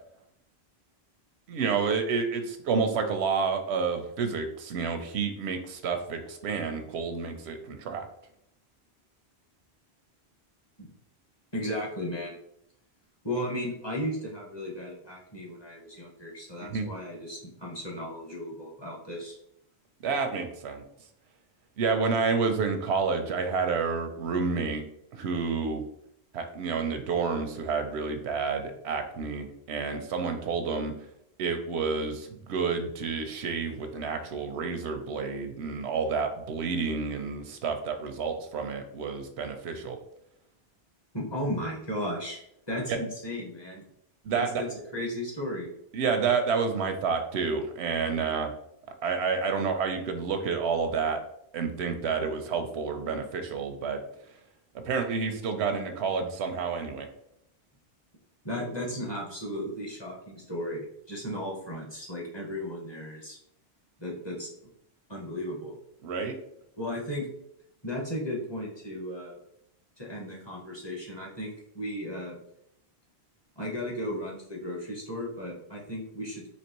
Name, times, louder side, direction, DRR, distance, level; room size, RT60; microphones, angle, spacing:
voice 1, 1.5-8.1 16.7-16.9 20.0-20.8 21.8-24.8 25.1-25.8 26.3-30.9 31.4-40.0 42.9-43.0 44.2-44.6 45.9-48.5 49.0-51.2 51.5-54.0 54.7-57.1 66.0-66.4, right 5 dB, 90° right, 6 dB, 0.9 m, -29 dB
voice 2, 11.5-12.3 13.2-19.4 41.1-42.4 42.7-43.8 44.3-45.7 58.4-63.4 64.0-64.5 65.1-65.7 66.8-67.3 67.8-69.4 70.0-72.4 73.6-76.5, left 1 dB, 25° left, -3 dB, 0.9 m, -35 dB
4.3 x 2.8 x 2.9 m, 0.75 s
omnidirectional pair, 1.1 m